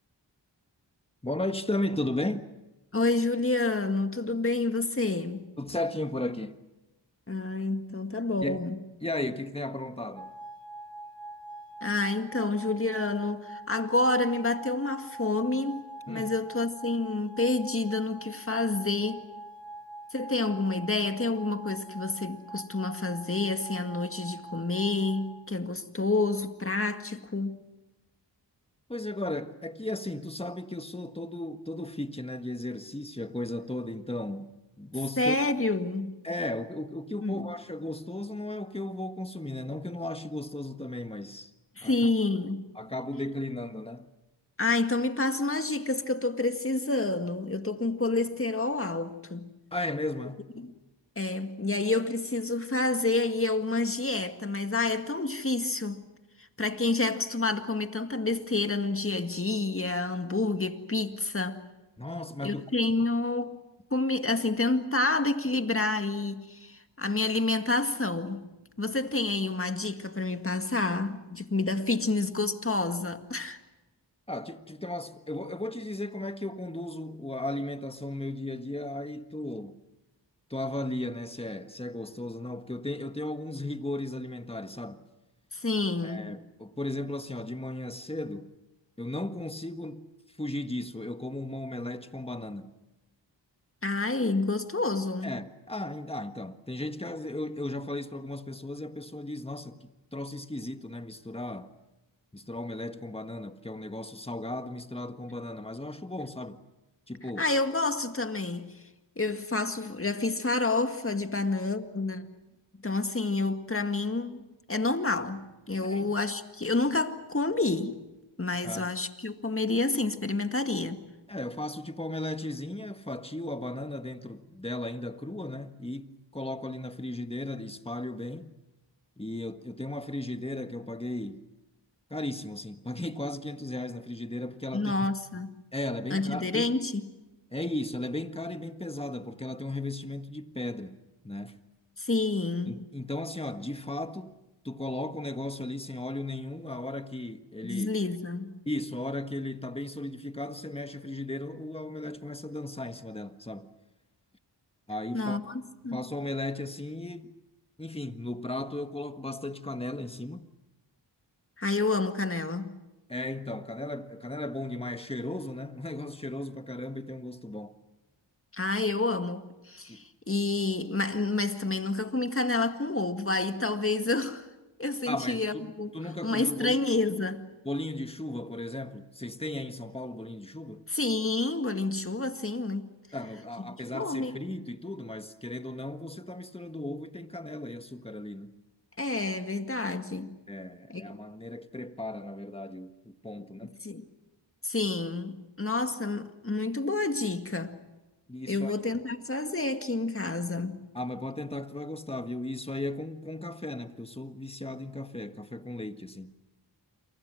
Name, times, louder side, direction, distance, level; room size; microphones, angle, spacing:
voice 1, 1.2-2.5 5.6-6.6 8.4-8.6 9.0-10.3 16.1-16.3 28.9-35.3 36.2-41.5 41.8-41.9 42.7-44.1 49.7-50.5 62.0-62.6 74.3-79.8 80.5-85.0 86.0-88.5 89.0-92.7 95.2-101.7 102.3-106.6 107.1-107.5 115.8-116.1 118.6-118.9 121.3-128.5 129.2-131.5 132.1-135.1 135.3-135.4 135.7-136.7 137.5-141.6 142.7-144.4 144.6-147.9 148.6-153.7 154.9-155.4 155.9-157.3 157.8-160.5 163.1-167.8 169.9-170.0 175.1-176.9 177.6-180.9 183.1-188.6 190.5-193.8 198.3-198.7 200.9-206.4, left 1 dB, 15° left, 1.6 m, -36 dB
voice 2, 2.9-5.4 7.3-8.8 11.8-19.2 20.1-27.6 35.2-36.1 37.2-37.5 41.8-42.7 44.6-49.5 50.6-50.7 51.2-56.0 56.6-61.6 62.4-63.6 63.9-68.4 68.8-73.6 85.5-86.3 93.8-95.3 107.4-108.8 109.2-112.3 112.8-118.0 118.4-121.0 134.7-135.5 136.1-137.0 142.0-142.8 147.6-148.5 155.1-156.0 161.6-162.7 168.5-174.5 174.8-175.9 176.2-177.4 180.9-182.9 183.6-183.7 183.9-184.3 189.0-190.3 190.9-191.0 193.4-194.1 194.6-197.8 198.5-200.8, left 3 dB, 30° left, 2.0 m, -29 dB
sound 1, 10.2-25.3, right 2 dB, 65° right, 3.7 m, -44 dB
29.0 x 24.0 x 6.3 m
cardioid pair, 45°, 45 cm